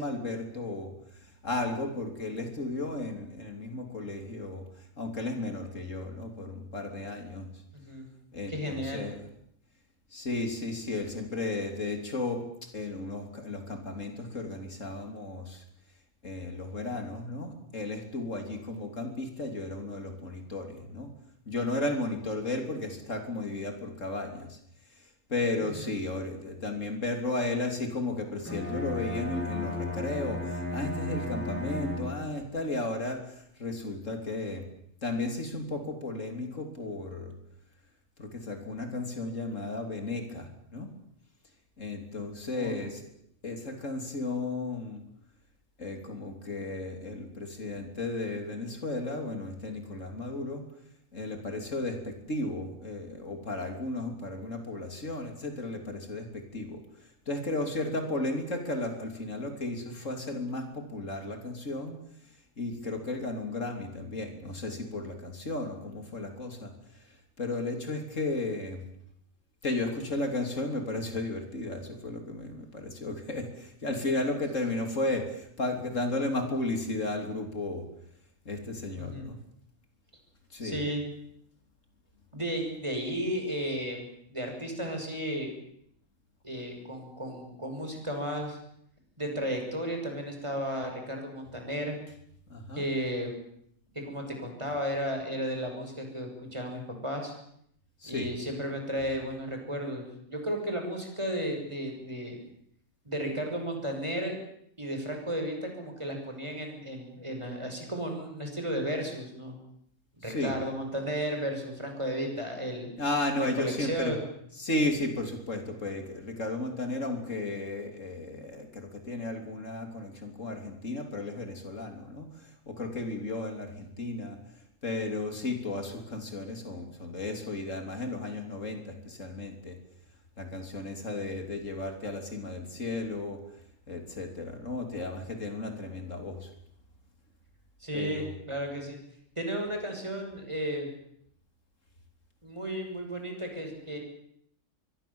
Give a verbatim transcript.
Alberto algo porque él estudió en, en el mismo colegio, aunque él es menor que yo, ¿no? Por un par de años. Uh-huh. Entonces, qué genial. Sí, sí, sí, él siempre, de hecho, en, unos, en los campamentos que organizábamos en los veranos, ¿no? Él estuvo allí como campista, yo era uno de los monitores, ¿no? Yo no era el monitor de él porque estaba como dividida por cabañas. Pero sí, también verlo a él así como que presidente lo veía en, en los recreos, ah, este es del campamento, ah, es tal, y ahora resulta que también se hizo un poco polémico por, porque sacó una canción llamada Veneca, ¿no? Entonces, esa canción, eh, como que el presidente de Venezuela, bueno, este Nicolás Maduro, Eh, le pareció despectivo, eh, o para algunos, para alguna población, etcétera, le pareció despectivo. Entonces creó cierta polémica que al, al final lo que hizo fue hacer más popular la canción, y creo que él ganó un Grammy también, no sé si por la canción o cómo fue la cosa, pero el hecho es que, que yo escuché la canción y me pareció divertida, eso fue lo que me, me pareció, que y al final lo que terminó fue pa, dándole más publicidad al grupo este señor, ¿no? Sí. sí. De, de ahí, eh, de artistas así, eh, con, con, con música más de trayectoria, también estaba Ricardo Montaner, eh, que como te contaba, era, era de la música que escuchaban mis papás, sí. Y siempre me trae buenos recuerdos. Yo creo que la música de, de, de, de Ricardo Montaner y de Franco De Vita como que las ponían en, en, en, así como un estilo de versos, ¿no? Ricardo sí. Montaner versus Franco De Vita. El, ah, no, ellos siempre... Sí, sí, por supuesto. Pues Ricardo Montaner, aunque eh, creo que tiene alguna conexión con Argentina, pero él es venezolano, ¿no? O creo que vivió en la Argentina. Pero sí, todas sus canciones son, son de eso, y además en los años noventa especialmente. La canción esa de, de Llevarte a la cima del cielo, etcétera, ¿no? Además que tiene una tremenda voz. Sí, pero, claro que sí. Tiene una canción eh, muy, muy bonita que, que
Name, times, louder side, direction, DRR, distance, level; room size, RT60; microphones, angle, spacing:
voice 1, 0.0-4.7 5.0-7.5 8.3-9.2 10.1-15.6 16.2-21.1 21.5-24.6 25.0-34.7 35.0-37.3 38.2-40.9 41.8-43.1 43.4-45.0 45.8-50.7 51.1-56.8 57.3-62.0 62.6-68.9 69.6-77.9 78.5-79.4 80.5-80.8 92.5-92.9 98.0-98.3 110.2-110.6 113.0-114.2 114.6-124.4 124.8-129.8 130.4-133.4 133.9-136.5 137.9-138.3, left 2 dB, 70° left, 5 dB, 3.7 m, -34 dB
voice 2, 7.7-8.1 8.5-9.0 25.6-25.8 42.5-42.7 79.0-79.2 80.6-81.0 82.3-85.5 86.4-88.6 89.2-92.0 92.7-93.3 93.9-97.3 98.0-102.4 103.0-104.4 104.8-109.6 110.2-112.9 113.4-114.2 137.8-139.0 139.4-140.9 142.4-144.0, equal, 20° right, 3 dB, 6.5 m, -34 dB
Bowed string instrument, 28.4-32.5, left 2 dB, 10° left, 5.1 m, -34 dB
25.0 x 23.5 x 7.2 m, 0.70 s
omnidirectional pair, 1.3 m